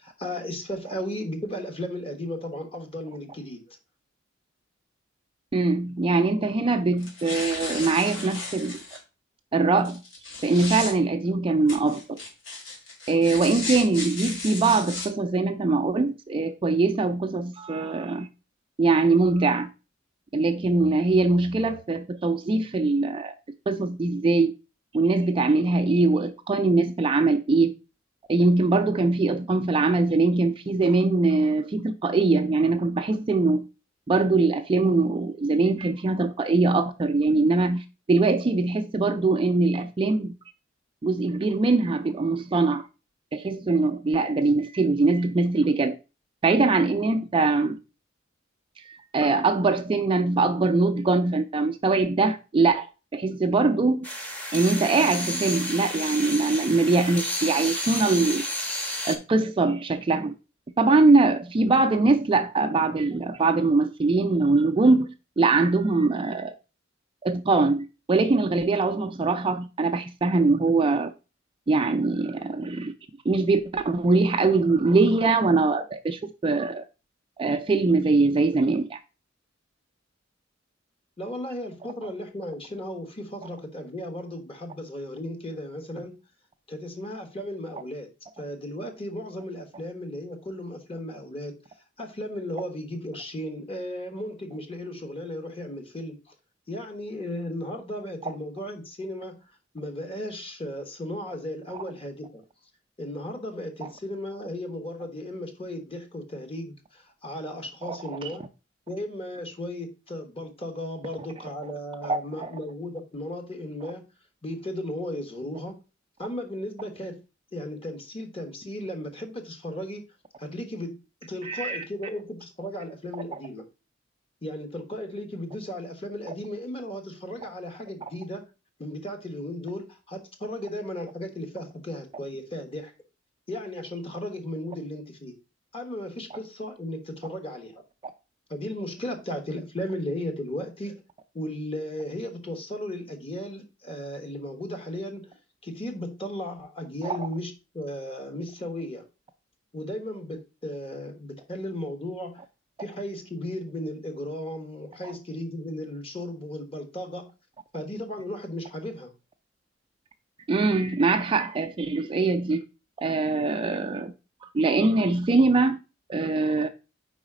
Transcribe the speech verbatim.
آه، اسفاف قوي بتبقى الافلام القديمه طبعا افضل من الجديد. امم يعني انت هنا بت معايا في نفس ال- الرأي في ان فعلا القديم كان افضل. آه، وان كان الجديد فيه بعض القصص زي ما انت ما قلت آه، كويسه وقصص آه، يعني ممتعه، لكن هي المشكله في في توظيف ال- القصص دي ازاي، والناس بتعملها ايه، واتقان الناس في العمل ايه. يمكن برضو كان في اتقان في العمل زمان، كان في زمان آه، في تلقائيه. يعني انا كنت بحس انه برضو الافلام إنه زمان كان فيها تلقائيه اكتر يعني، انما دلوقتي بتحس برضو ان الافلام جزء كبير منها بيبقى مصطنع. تحس انه لا ده بيمثلوا، دي ناس بتمثل بجد، بعيدا عن ان انت آه، اكبر سنا فاكبر نضجا فانت مستوعب ده. لا، بحس برضو ان انت قاعد في فيلم، لا يعني ما ما- ما بيع- مش بيعيشونا ال- القصه بشكلها. طبعا في بعض الناس، لا بعض ال- بعض الممثلين والنجوم لا عندهم آه، اتقان، ولكن الغالبيه العظمى بصراحه انا بحسها ان هو يعني آه، مش بيبقى مريح قوي ليا وانا بشوف آه، آه، فيلم زي زي زمان يعني. لا والله، هي الفتره اللي احنا عايشينها، وفي فتره كانت قبليها برضو بحبه صغيرين كده مثلا، كانت اسمها افلام المقاولات. فدلوقتي معظم الافلام اللي هي كلهم افلام مقاولات، افلام اللي هو بيجيب قرشين، آه، منتج مش لاقي له شغلانه يروح يعمل فيلم. يعني آه، النهارده بقت الموضوع السينما ما بقاش آه، صناعه زي الاول هادفه. النهارده بقت السينما هي مجرد يا اما شويه ضحك وتهريج على اشخاص ما، يا اما شويه بلطجه برضك على م- موجوده في مناطق ما، بيبتدوا ان هو يظهروها. اما بالنسبه كانت يعني تمثيل تمثيل لما تحب تتفرجي هتلاقيكي بت- تلقائي كده انت بتتفرجي على الافلام القديمه. يعني تلقائي تلاقيكي بتدوسي على الافلام القديمه، اما لو هتتفرجي على حاجه جديده من بتاعه اليومين دول هتتفرجي دايما على الحاجات اللي فيها فكاهه شويه، فيها ضحك، يعني عشان تخرجك من المود اللي انت فيه. اما ما فيش قصه انك تتفرجي عليها. فدي المشكله بتاعت الافلام اللي هي دلوقتي، واللي هي بتوصله للاجيال آه، اللي موجوده حاليا. كتير بتطلع اجيال مش آه، مش سويه، ودايما بت آه، بتخلي الموضوع في حيز كبير من الاجرام وحيز كبير من الشرب والبلطجه. فدي طبعا الواحد مش حاببها. امم معاك حق في الجزئيه دي. آه لان السينما آه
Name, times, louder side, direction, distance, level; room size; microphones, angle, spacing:
voice 1, 0.0-3.8 81.2-86.2 86.7-88.1 88.4-91.6 92.0-96.3 96.7-99.4 99.7-102.4 103.0-108.4 108.9-114.0 114.4-115.8 116.2-117.2 117.5-120.0 120.4-121.0 121.3-123.6 124.4-128.4 128.8-132.9 133.5-135.3 135.7-137.8 138.5-141.0 141.3-145.3 145.6-149.0 149.7-152.4 152.8-157.3 157.7-159.1, left 1 dB, 30° left, 1.2 m, -35 dB
voice 2, 5.5-8.8 9.5-10.0 10.4-12.2 13.1-18.3 18.8-19.7 20.3-23.3 23.7-24.5 24.9-27.7 28.3-33.6 34.1-40.3 41.0-42.9 43.3-46.0 46.4-47.8 48.8-52.9 53.1-54.1 54.5-58.4 59.0-60.3 60.8-65.1 65.4-66.5 67.2-71.1 71.7-72.9 73.3-76.8 77.4-79.0 101.7-101.8 107.8-108.2 112.0-112.5 121.4-121.8 147.0-147.2 155.0-155.1 160.5-162.6 163.0-164.1 164.4-165.8 166.1-166.7, right 3 dB, 25° right, 0.4 m, -22 dB
sound 1, 7.0-9.0 9.8-10.9 11.7-15.1, left 3 dB, 75° left, 2.2 m, -35 dB
sound 2, 54.0-59.2, left 1 dB, 10° left, 0.9 m, -31 dB
4.9 x 4.0 x 4.8 m
head